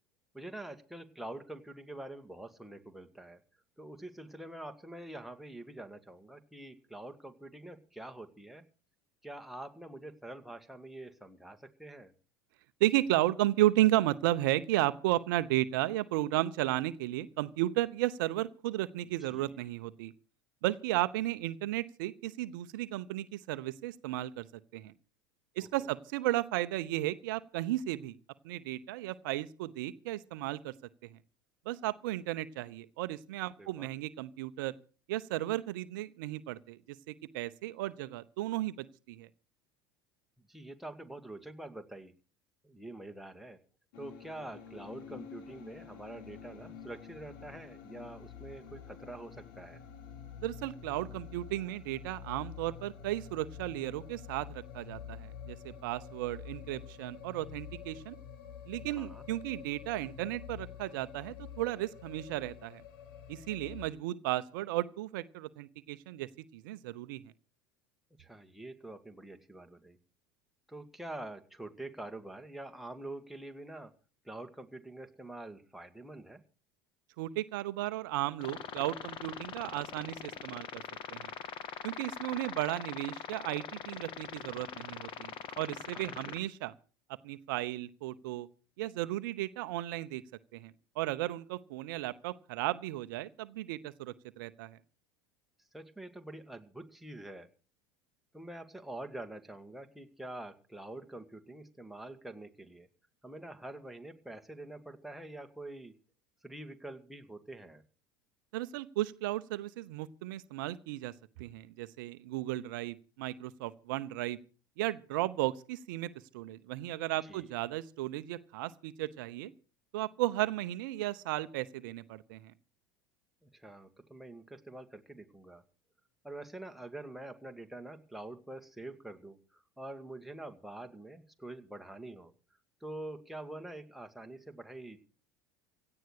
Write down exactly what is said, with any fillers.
मुझे ना आजकल क्लाउड कंप्यूटिंग के बारे में बहुत सुनने को मिलता है। तो उसी सिलसिले में आपसे मैं यहाँ पे ये भी जानना चाहूँगा कि क्लाउड कंप्यूटिंग ना क्या होती है? क्या आप ना मुझे सरल भाषा में ये समझा सकते हैं? देखिए, क्लाउड कंप्यूटिंग का मतलब है कि आपको अपना डेटा या प्रोग्राम चलाने के लिए कंप्यूटर या सर्वर खुद रखने की ज़रूरत नहीं होती, बल्कि आप इन्हें इंटरनेट से किसी दूसरी कंपनी की सर्विस से इस्तेमाल कर सकते हैं। इसका ओहो! सबसे बड़ा फायदा ये है कि आप कहीं से भी अपने डेटा या फाइल्स को देख या इस्तेमाल कर सकते हैं। बस आपको इंटरनेट चाहिए और इसमें अरे आपको वाह! महंगे कंप्यूटर या सर्वर खरीदने नहीं पड़ते, जिससे कि पैसे और जगह दोनों ही बचती है। जी, ये तो आपने बहुत रोचक बात बताई। ये मज़ेदार है। तो क्या क्लाउड कंप्यूटिंग में हमारा डेटा ना सुरक्षित रहता है या उसमें कोई खतरा हो सकता है? दरअसल क्लाउड कंप्यूटिंग में डेटा आमतौर पर कई सुरक्षा लेयरों के साथ रखा जाता है, जैसे पासवर्ड, इंक्रिप्शन और ऑथेंटिकेशन। लेकिन हाँ, क्योंकि डेटा इंटरनेट पर रखा जाता है, तो थोड़ा रिस्क हमेशा रहता है। इसीलिए मजबूत पासवर्ड और टू फैक्टर ऑथेंटिकेशन जैसी चीज़ें ज़रूरी हैं। अच्छा, ये तो आपने बड़ी अच्छी बात बताई। तो क्या छोटे कारोबार या आम लोगों के लिए भी ना क्लाउड कंप्यूटिंग का इस्तेमाल फायदेमंद है? छोटे कारोबार और आम लोग क्लाउड कंप्यूटिंग का आसानी से इस्तेमाल कर सकते हैं, क्योंकि इसमें उन्हें बड़ा निवेश या आईटी टीम रखने की ज़रूरत नहीं होती, और इससे वे हमेशा अपनी फाइल, फोटो या ज़रूरी डेटा ऑनलाइन देख सकते हैं। और अगर उनका फ़ोन या लैपटॉप खराब भी हो जाए, तब भी डेटा सुरक्षित रहता है। सच में ये तो बड़ी अद्भुत चीज़ है। तो मैं आपसे और जानना चाहूँगा कि क्या क्लाउड कंप्यूटिंग इस्तेमाल करने के लिए हमें ना हर महीने पैसे देना पड़ता है या कोई फ्री विकल्प भी होते हैं? दरअसल कुछ क्लाउड सर्विसेज मुफ्त में इस्तेमाल की जा सकती हैं, जैसे Google drive, Microsoft one drive या ड्रॉप बॉक्स की सीमित स्टोरेज। वहीं अगर आपको जी, ज़्यादा स्टोरेज या खास फीचर चाहिए, तो आपको हर महीने या साल पैसे देने पड़ते हैं। अच्छा, तो तो मैं इनका इस्तेमाल करके देखूँगा। और वैसे ना अगर मैं अपना डेटा ना क्लाउड पर सेव कर दूँ और मुझे ना बाद में स्टोरेज बढ़ानी हो, तो क्या वह ना एक आसानी से बढ़ाई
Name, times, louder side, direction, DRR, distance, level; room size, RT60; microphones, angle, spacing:
voice 1, 0.3-3.4 3.8-8.6 9.2-12.1 19.3-19.6 25.6-25.7 33.6-33.9 40.5-42.1 42.6-43.6 44.0-49.8 59.0-59.3 68.2-70.0 70.7-73.9 74.2-76.4 85.9-86.5 95.7-97.5 98.3-102.9 103.2-105.9 106.4-107.8 117.2-117.5 123.4-125.6 126.2-132.3 132.8-135.0, right 1 dB, ahead, 5 dB, 2.0 m, -46 dB
voice 2, 12.8-20.1 20.6-24.5 24.7-24.9 25.6-28.2 28.4-30.7 31.7-34.7 35.1-36.8 37.1-39.3 50.4-58.2 58.7-62.8 63.3-67.2 77.2-80.8 81.1-81.3 81.8-86.7 87.2-88.5 88.8-90.2 90.5-94.8 108.5-111.1 111.4-114.4 114.8-119.5 119.9-122.5, right 16 dB, 65° right, 14 dB, 0.8 m, -34 dB
sound 1, 43.9-63.8, left 8 dB, 65° left, 2.4 m, -48 dB
sound 2, 78.4-86.4, left 7 dB, 45° left, 2.2 m, -43 dB
17.0 x 9.8 x 6.5 m, 0.37 s
hypercardioid pair, 75°, 12 cm